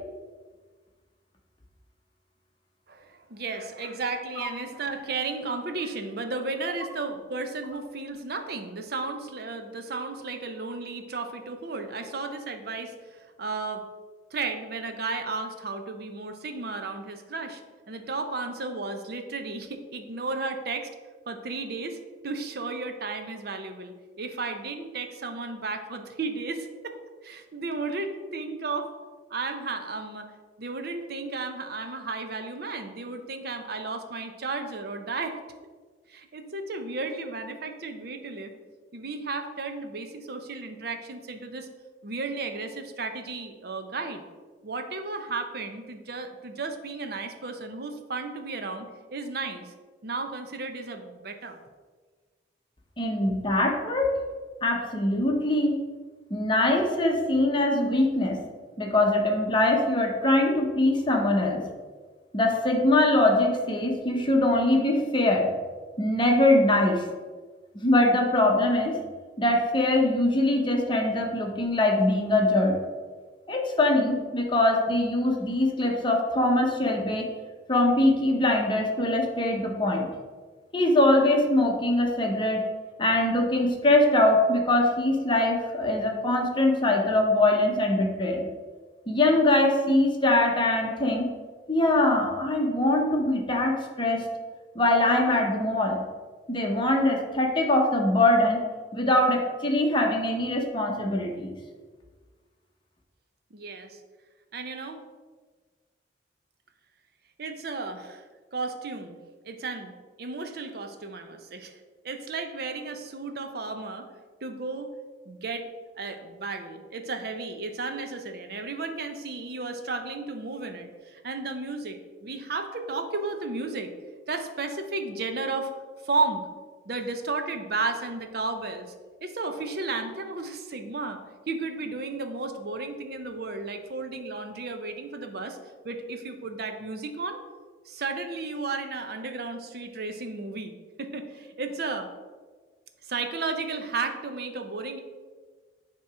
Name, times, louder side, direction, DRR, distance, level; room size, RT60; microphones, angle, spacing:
voice 1, 2.9-13.8 14.3-17.6 17.9-20.9 21.3-27.0 27.2-28.9 29.3-30.3 30.6-35.4 36.1-38.5 38.9-41.7 42.0-44.2 44.6-49.7 50.0-51.6 103.5-104.0 104.5-105.0 107.4-108.2 108.5-109.2 109.4-109.9 110.2-111.8 112.0-114.1 114.4-114.9 115.3-115.7 116.0-123.9 124.3-125.7 126.0-126.4 126.8-128.9 129.2-131.2 131.5-135.6 135.8-137.4 137.9-140.7 141.0-142.1 143.0-145.0, right 3 dB, 55° right, 6 dB, 0.7 m, -33 dB
voice 2, 53.0-54.1 54.6-55.8 56.3-58.4 58.8-61.6 62.3-65.5 66.0-67.1 67.7-69.0 69.4-72.8 73.5-77.3 77.7-80.1 80.7-82.6 83.0-88.5 89.1-91.3 91.7-94.3 94.7-96.0 96.5-98.6 98.9-101.5, left 1 dB, 25° left, 1 dB, 0.9 m, -23 dB
8.6 x 3.0 x 4.8 m, 1.4 s
head